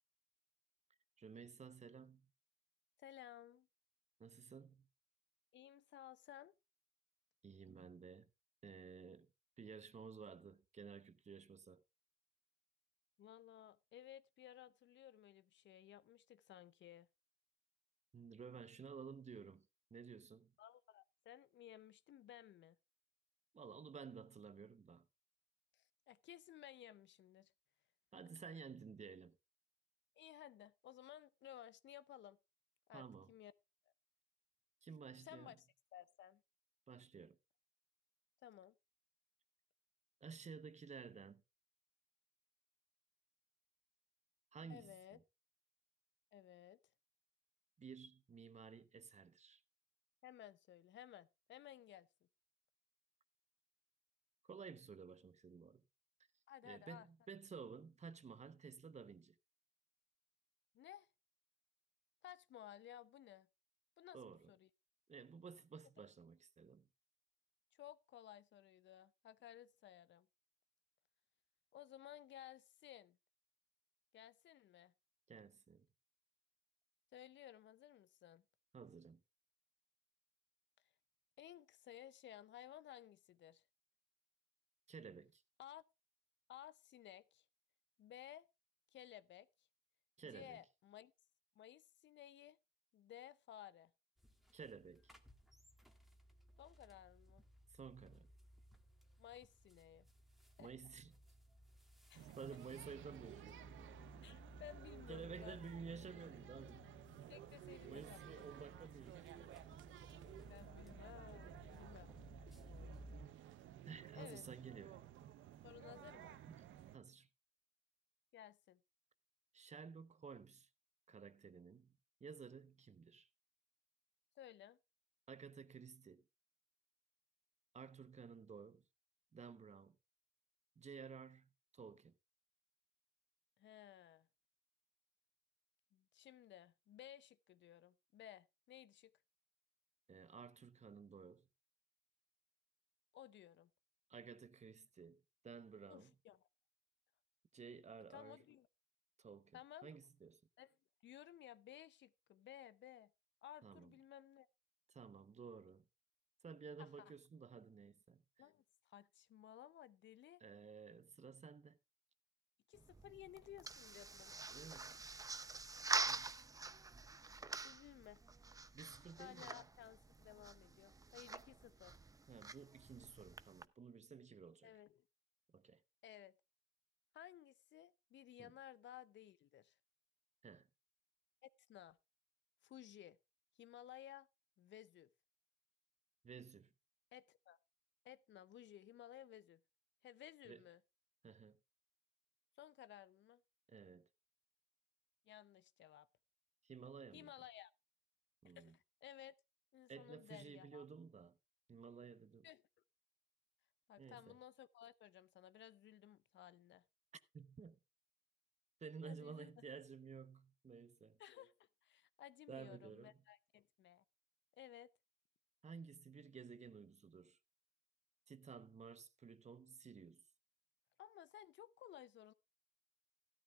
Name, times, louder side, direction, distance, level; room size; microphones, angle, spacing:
voice 1, 1.2-2.3 4.2-4.9 7.4-8.3 8.6-9.3 9.6-11.8 18.1-20.5 23.5-25.0 28.1-29.4 32.9-33.3 34.8-35.5 36.9-37.4 40.2-41.4 44.5-45.2 47.8-49.6 54.4-55.8 56.6-59.4 64.1-64.5 65.1-66.9 75.3-75.9 78.7-79.2 84.9-85.4 90.2-90.6 94.5-95.1 97.7-98.3 100.6-101.2 102.4-104.0 105.1-106.9 107.8-109.6 113.8-115.0 116.5-117.3 119.5-120.7 121.1-123.3 125.3-126.2 127.7-128.8 129.3-130.0 130.8-132.1 140.1-141.5 144.1-146.1 147.5-148.4 149.2-150.4 153.6-153.9 154.9-155.9 156.4-158.2 160.4-161.8 164.5-165.0 166.1-166.3 168.7-169.6 172.3-174.7 175.5-175.8 178.4-178.5 180.4-180.7 186.2-186.7 190.4-190.6 191.2-191.6 193.7-194.0 196.6-197.3 198.4-198.7 199.9-201.4 201.7-202.5 204.0-204.4 207.1-207.8 208.8-211.2 212.5-213.2 215.6-217.4 218.3-220.2, right 6 dB, 35° right, 0.9 m, -54 dB
voice 2, 3.0-3.7 5.5-6.5 13.2-17.1 20.6-22.8 25.7-27.5 30.2-32.4 32.9-33.5 35.2-35.7 35.9-36.4 38.4-38.7 44.7-45.2 46.3-46.8 50.2-52.1 56.5-57.1 60.7-61.1 62.2-63.5 64.0-64.7 67.7-70.3 71.7-73.2 74.1-74.9 77.1-78.4 81.4-83.6 85.6-85.8 86.5-87.4 88.0-88.5 88.9-89.5 90.2-91.1 91.6-92.6 92.9-93.9 96.6-97.4 99.2-100.1 100.6-100.7 102.1-102.3 104.2-105.6 107.3-108.4 110.4-112.1 114.1-114.4 115.6-116.4 118.3-118.8 124.4-124.8 133.6-134.3 135.9-139.1 143.1-143.7 145.9-146.4 148.1-148.7 149.5-149.9 150.6-150.7 151.0-153.1 153.4-154.5 156.8-157.1 158.4-160.4 162.7-164.3 167.6-168.2 169.2-172.0 174.6-175.0 176.0-176.3 177.1-179.7 181.4-182.0 182.6-183.2 183.6-184.3 184.6-185.1 187.1-187.6 188.0-189.6 190.0-190.8 192.6-193.4 195.3-196.1 197.1-197.7 198.5-199.3 199.7-200.8 202.4-202.6 203.9-206.8 209.0-209.6 211.2-214.0 214.6-214.9 221.0-222.3, left 11 dB, 65° left, 0.6 m, -57 dB
sound 1, 94.2-113.3, left 1 dB, ahead, 1.7 m, -61 dB
sound 2, 102.1-117.0, right 11 dB, 75° right, 0.8 m, -56 dB
sound 3, 162.7-173.7, right 3 dB, 15° right, 0.6 m, -46 dB
13.5 x 13.0 x 2.4 m
cardioid pair, 90°, 20 cm